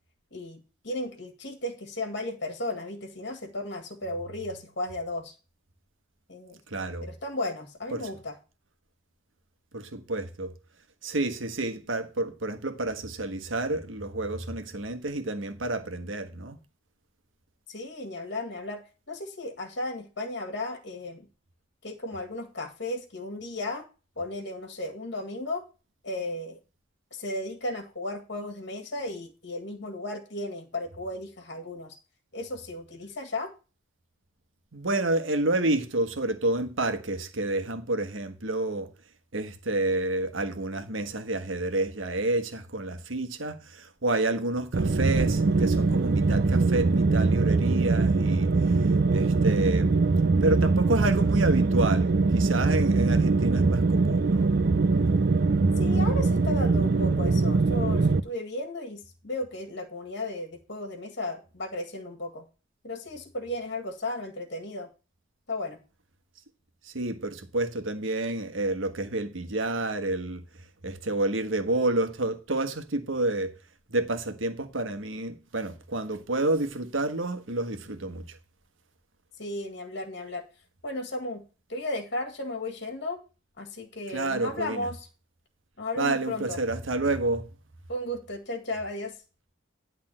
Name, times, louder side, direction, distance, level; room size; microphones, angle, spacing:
voice 1, 0.3-5.3 6.3-6.6 7.0-8.4 17.7-21.3 21.8-23.8 24.2-25.6 26.0-26.6 27.1-32.0 32.3-33.5 55.8-62.5 62.8-64.9 65.5-65.8 79.4-80.4 80.8-81.4 81.7-83.2 83.6-85.1 85.8-86.6 87.9-89.2, left 2 dB, 55° left, 1.8 m, -35 dB
voice 2, 6.7-7.1 7.9-8.1 9.7-10.5 11.0-16.6 34.7-38.9 39.3-49.9 50.4-54.5 66.8-70.4 70.8-73.5 73.9-78.4 84.1-84.9 86.0-87.5, right 2 dB, 70° right, 1.4 m, -29 dB
sound 1, 44.7-58.2, right 3 dB, 50° right, 0.5 m, -22 dB
11.0 x 3.7 x 7.5 m
head